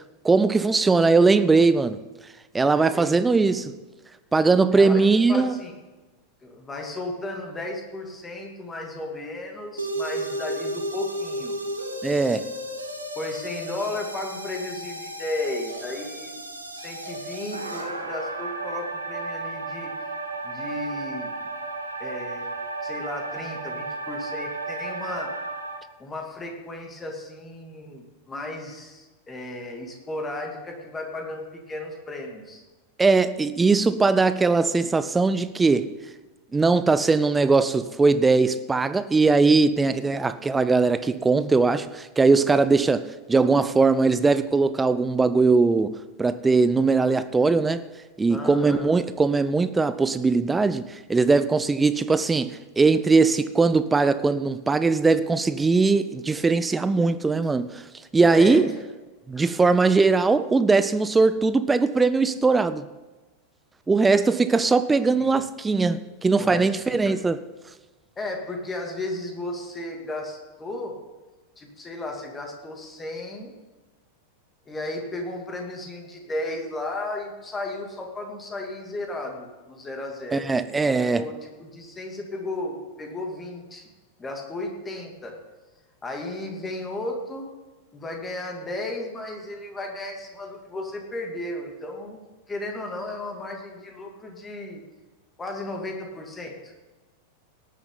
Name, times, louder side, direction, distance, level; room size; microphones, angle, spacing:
voice 1, 0.2-2.0 2.5-3.7 4.3-5.5 12.0-12.5 33.0-35.9 36.5-47.9 48.2-57.8 58.1-58.7 59.3-62.9 63.9-67.4 80.3-81.3, right 4 dB, 10° right, 0.5 m, -20 dB
voice 2, 2.7-3.2 3.4-3.6 4.7-4.9 5.3-5.7 6.4-11.6 13.2-16.4 16.7-19.9 20.4-21.3 22.0-22.5 22.8-25.3 26.0-32.6 48.3-48.8 58.3-58.7 59.3-59.6 66.4-67.1 68.2-71.0 71.6-73.5 74.7-80.5 81.1-83.9 84.2-85.3 86.0-87.5 87.9-94.8 95.4-96.7, left 2 dB, 15° left, 2.6 m, -34 dB
sound 1, 9.8-25.8, right 2 dB, 80° right, 2.0 m, -33 dB
18.5 x 10.0 x 4.0 m
figure-of-eight pair, 90°, 0 cm